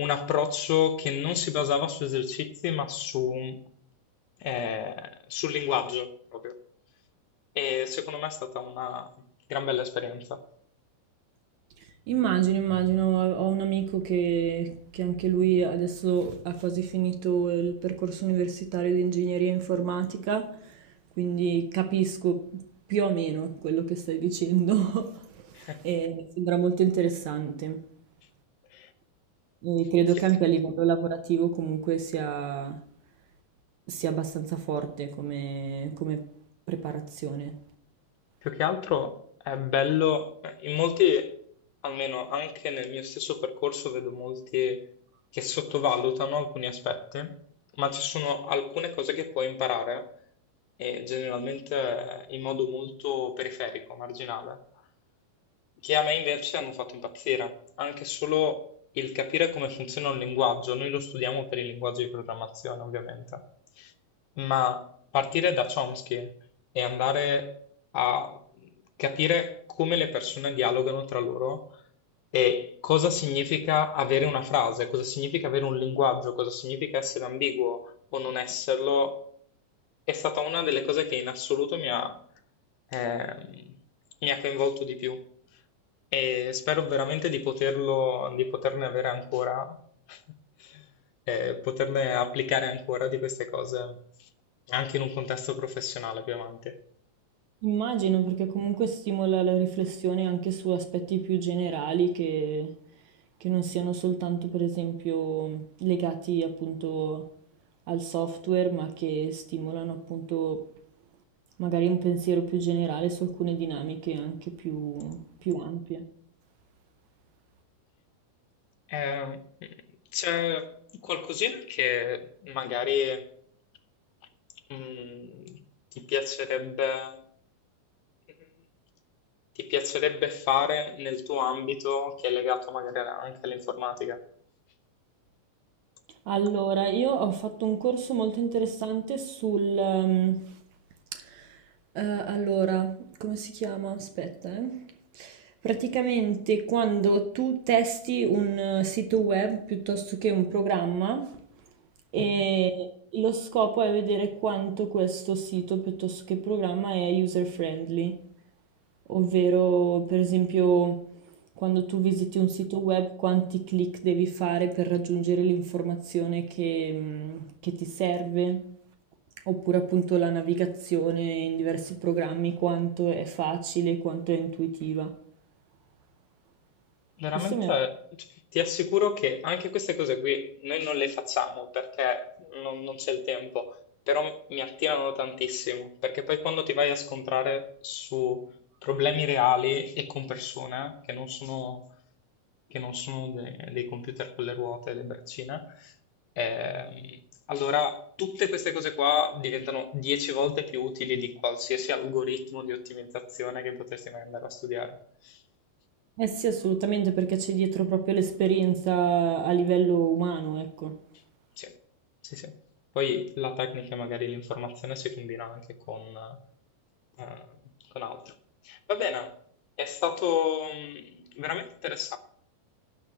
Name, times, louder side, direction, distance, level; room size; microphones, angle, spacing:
voice 1, 0.0-3.6 4.4-6.6 7.6-9.1 9.5-10.4 25.6-25.8 28.7-28.9 38.4-39.2 39.5-41.4 41.8-44.9 45.3-47.4 47.8-50.1 50.8-54.6 55.8-58.6 59.0-63.4 63.8-63.9 64.4-64.9 65.1-66.3 66.8-67.6 67.9-68.4 69.0-71.6 72.3-79.2 80.1-82.2 82.9-83.6 84.2-85.2 86.1-89.8 90.1-90.2 90.6-90.8 91.3-94.0 94.7-96.8 118.9-119.7 120.1-120.7 121.0-123.3 124.7-125.6 126.0-127.2 129.6-134.2 152.4-152.5 177.2-177.9 178.2-183.7 184.1-188.5 188.8-191.8 192.7-195.9 196.4-197.2 197.5-205.0 205.2-205.4 211.6-211.7 212.2-212.5 213.0-215.6 215.9-216.4 217.2-217.4 218.0-218.3 218.7-219.3 219.8-222.2, left 9 dB, 75° left, 2.0 m, -29 dB
voice 2, 12.1-20.8 21.2-22.6 22.9-27.8 29.6-32.8 33.9-36.2 36.7-37.5 97.6-102.7 103.4-107.2 107.9-110.6 111.6-116.0 136.3-140.4 141.1-141.6 142.0-144.8 145.2-151.4 152.1-152.9 153.1-158.2 159.1-161.0 161.6-168.6 169.5-175.1 177.4-177.7 206.2-210.9, right 8 dB, 75° right, 1.9 m, -27 dB
11.5 x 5.2 x 7.8 m
omnidirectional pair, 3.7 m